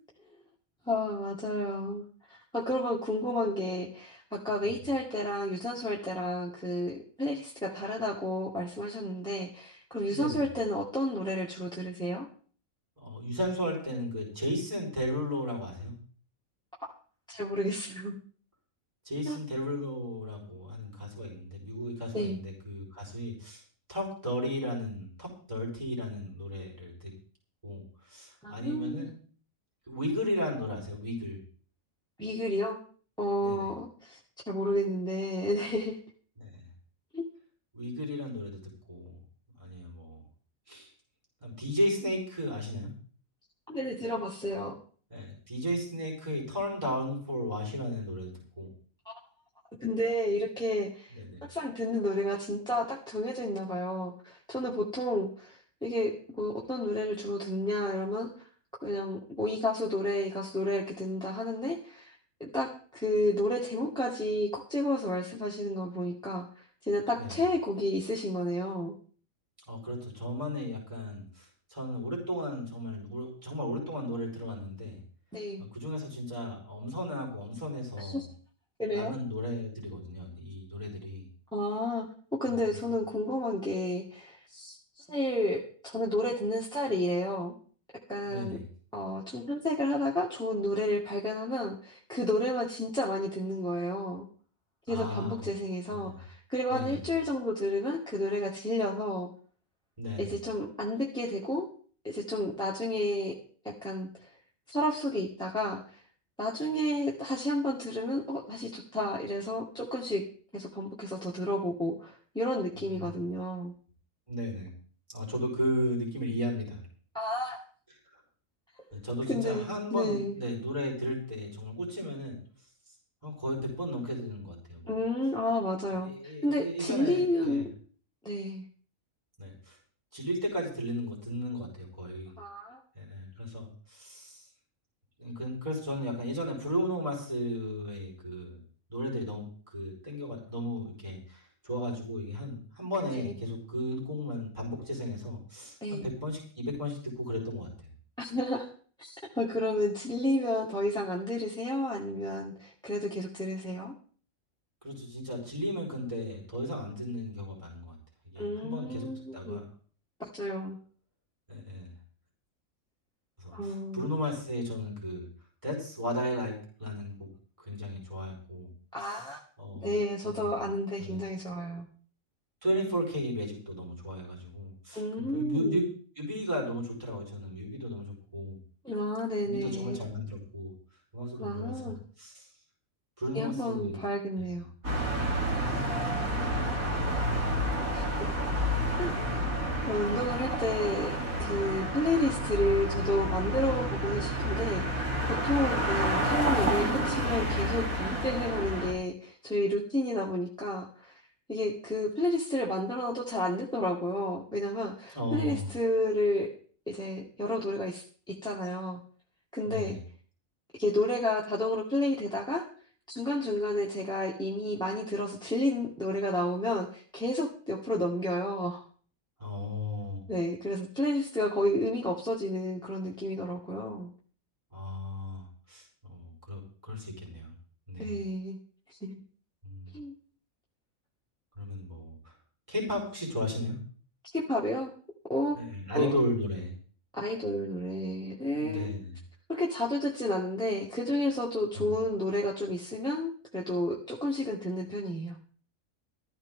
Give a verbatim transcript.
아 맞아요. 아 그러면 궁금한 게 아까 웨이트할 때랑 유산소 할 때랑 그 플레이리스트가 다르다고 말씀하셨는데 그럼 유산소 할 네네. 때는 어떤 노래를 주로 들으세요? 어 유산소 할 때는 그 제이슨 데룰로라고 아세요? 잘 모르겠어요. 제이슨 데룰로라고 하는 가수가 있는데 미국의 가수가 네. 있는데 그 가수의 턱 더리라는 턱 더티라는 노래를 듣고 아. 아니면은 위글이라는 노래 아세요? 위글. 위글이요? 네네. 어 잘 모르겠는데 네. 네. 위글이라는 노래도 듣고 아니면 뭐 그다음 디제이 스네이크 아시나요? 네네 들어봤어요. 네. 디제이 스네이크의 Turn Down for What이라는 노래도 듣고 근데 이렇게 네네. 항상 듣는 노래가 진짜 딱 정해져 있나 봐요. 저는 보통 이게 뭐 "어떤 노래를 주로 듣냐?" 이러면 그냥 뭐 "이 가수 노래, 이 가수 노래 이렇게 듣는다." 하는데 딱 그 노래 제목까지 콕 집어서 말씀하시는 거 보니까 진짜 딱 네네. 최애곡이 있으신 거네요. 어 그렇죠. 저만의 약간 저는 오랫동안 정말 오래 정말 오랫동안 노래를 들어왔는데 네. 어 그중에서 진짜 엄선하고 엄선해서 그래요? 남은 노래들이거든요, 이 노래들이. 아. 어 어 근데 그래서 저는 궁금한 게 사실 저는 노래 듣는 스타일이 이래요. 약간 네네. 어 좀 탐색을 하다가 좋은 노래를 발견하면 그 노래만 진짜 많이 듣는 거예요, 계속 반복 아 재생해서. 네네. 그리고 한 일 네네. 주일 정도 들으면 그 노래가 질려서 이제 네네. 좀 안 듣게 되고 이제 좀 나중에 약간 서랍 속에 있다가 나중에 다시 한 번 들으면 '어 다시 좋다.' 이래서 쪼끔씩 계속 반복해서 더 들어보고 이런 음. 느낌이거든요. 네네. 아 저도 그 느낌을 이해합니다. 아. 네 저도 진짜 근데 한 번 네. 네 노래 들을 때 정말 꽂히면은 어 거의 백 번 넘게 듣는 것 같아요. 음 아 예 맞아요. 근데 예 예전에 질리면 예. 네. 네. 질릴 때까지 들리는 거 듣는 것 같아요 거의. 아. 예예. 그래서 음 그 그래서 저는 약간 예전에 브루노 마스의 그 노래들이 너무 그 땡겨 가 너무 이렇게 좋아 가지고 이게 한 한 번에 네. 계속 그 곡만 반복 재생해서 한 네. 백 번씩 이백 번씩 듣고 그랬던 것 같아요. 아 그러면 질리면 더 이상 안 들으세요? 아니면 그래도 계속 들으세요? 그렇죠. 진짜 질리면 근데 더 이상 안 듣는 경우가 많은 것 같아요. 이게 한 번 계속 음. 듣다가 맞아요. 예예. 그래서 브루노 어. 마스의 저는 그 That's What I Like라는 곡 굉장히 좋아했고 아 어 네 저도 네. 아는데 네. 굉장히 좋아요. 트웬티포 케이 매직도 너무 좋아해 가지고 그 뮤 뮤 뮤 음. 뮤비가 너무 좋더라고요 저는. 뮤비도 너무 좋고 아 비도 정말 네네. 잘 만들었고 음악도 너무 아. 좋아서 이 브루노 한번 마스 봐야겠네요. 예. 어 운동을 할 때 그 플레이리스트를 저도 만들어 보고는 싶은데 보통 그냥 한 번 여행을 끝이면 계속 반복해서 하는 게 저희 루틴이다 보니까 이게 그 플레이리스트를 만들어 놔도 잘 안 듣더라고요. 왜냐면 어. 플레이리스트를 이제 여러 노래가 있 있잖아요. 근데 네네. 이게 노래가 자동으로 플레이되다가 중간중간에 제가 이미 많이 들어서 질린 노래가 나오면 계속 옆으로 넘겨요. 어. 네. 그래서 플레이리스트가 거의 의미가 없어지는 그런 느낌이더라고요. 아. 어 그럴 그럴 수 있겠네요. 네. 네. 음. 그러면 뭐 케이팝 혹시 좋아하시나요? 케이팝이요? 어 네. 어 아이돌 노래. 아이돌 노래를 네네. 그렇게 자주 듣진 않는데 그중에서도 음. 좋은 노래가 좀 있으면 그래도 쪼끔씩은 듣는 편이에요.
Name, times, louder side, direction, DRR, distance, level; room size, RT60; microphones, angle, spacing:
voice 1, 0.9-12.3 17.3-18.2 19.3-19.4 22.1-22.4 28.4-29.1 32.2-32.8 33.2-34.2 34.5-36.0 37.1-37.3 43.7-44.8 49.1-49.2 49.8-58.5 58.8-68.9 75.3-75.6 78.0-78.2 78.8-79.1 81.5-82.1 82.4-87.5 88.1-88.6 88.9-94.2 94.9-99.3 100.2-101.7 102.0-103.4 103.6-104.3 104.7-106.0 106.4-110.2 110.5-113.7 117.1-117.6 119.3-120.3 124.9-127.7 128.2-128.6 132.4-132.8 143.2-143.3 145.8-146.0 148.2-148.7 149.0-153.9 158.4-159.6 160.2-160.8 163.5-164.0 168.9-169.4 169.8-171.9 174.9-175.8 178.8-180.0 181.3-182.0 183.3-184.7 187.9-188.3 189.0-189.1 189.9-201.2 201.5-206.5 206.9-209.0 209.5-209.9 210.8-212.6 213.2-218.8 220.3-224.1 228.0-228.6 228.9-229.2 229.9-230.1 234.3-234.9 235.3-236.1 237.1-238.9 239.5-245.4, left 1 dB, 5° left, -2 dB, 2.0 m, -31 dB
voice 2, 10.1-10.5 13.0-15.9 19.0-23.6 23.9-27.1 27.6-29.1 29.9-31.4 33.4-33.7 36.4-36.6 37.7-38.6 38.9-39.2 39.6-40.2 40.7-40.9 41.4-42.9 45.1-48.3 48.6-48.7 51.1-51.4 67.2-67.4 69.7-75.0 75.6-78.2 78.9-81.3 88.2-88.6 94.9-95.4 95.9-96.2 96.7-97.1 100.0-100.3 112.8-113.1 114.3-114.7 115.1-116.8 118.9-122.4 123.2-124.9 126.0-127.7 129.4-129.8 130.1-132.3 132.9-134.5 135.2-138.6 138.9-147.7 154.8-158.0 158.3-159.6 161.5-161.9 163.4-165.3 165.6-167.3 167.6-168.7 169.0-169.3 169.6-170.0 170.2-170.6 171.0-171.2 172.6-175.8 176.1-178.6 179.4-180.7 181.1-182.5 183.2-184.0 184.4-184.9 186.1-187.3 205.1-205.7 209.6-210.0 219.4-220.2 224.7-227.5 227.9-228.2 229.6-229.9 231.5-232.4 232.7-233.8 235.5-236.7 238.5-239.1 241.7-241.9, left 1 dB, 20° right, -2 dB, 5.0 m, -35 dB
sound 1, 184.8-198.9, equal, 80° right, 4.0 m, -30 dB
14.5 x 14.0 x 3.8 m, 0.43 s
omnidirectional pair, 1.4 m